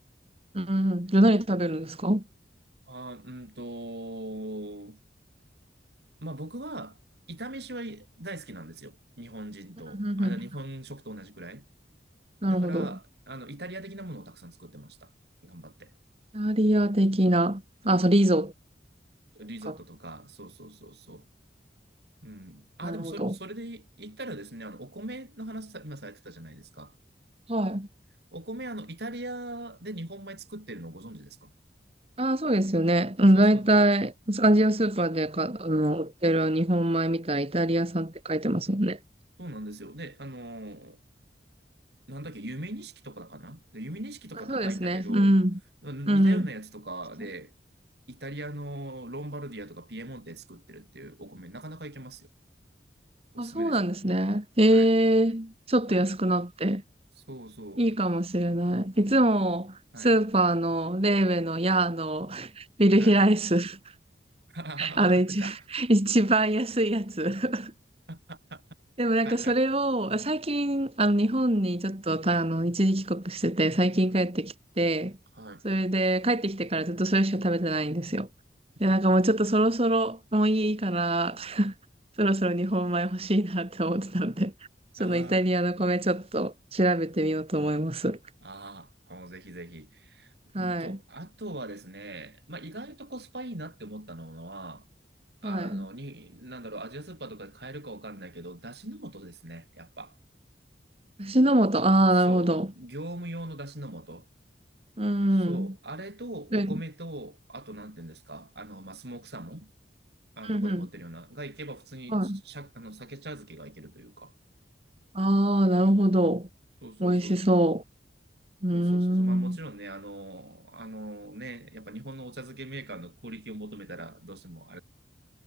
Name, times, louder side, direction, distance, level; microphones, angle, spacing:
voice 1, 0.5-2.2 9.9-10.4 12.4-13.0 16.3-18.5 22.8-23.3 27.5-27.9 32.2-39.0 44.5-45.6 46.1-46.5 53.4-56.8 57.8-63.8 64.8-67.7 69.0-75.2 75.6-78.3 78.8-81.7 82.2-84.5 85.0-88.2 90.5-91.0 95.4-95.9 101.2-102.7 105.0-105.7 106.5-106.7 110.4-110.9 112.1-112.4 115.1-116.5 117.0-117.8 118.6-119.6, right 1 dB, 35° right, 2.6 m, -24 dB
voice 2, 2.9-5.0 6.2-7.0 7.3-11.7 12.4-15.1 15.4-15.9 17.8-18.1 19.3-21.3 22.2-26.9 28.3-31.5 33.3-33.7 39.4-41.0 42.1-45.3 45.8-47.5 48.1-52.3 53.3-53.8 54.6-54.9 55.9-56.1 57.3-57.8 59.9-60.2 63.0-63.2 64.5-65.6 68.1-68.6 69.2-69.6 75.4-75.6 85.0-85.4 88.4-94.8 95.4-100.1 102.3-102.5 102.8-104.3 105.5-109.7 110.4-114.3 116.8-117.4 118.7-124.8, right 1 dB, 70° right, 4.9 m, -41 dB
head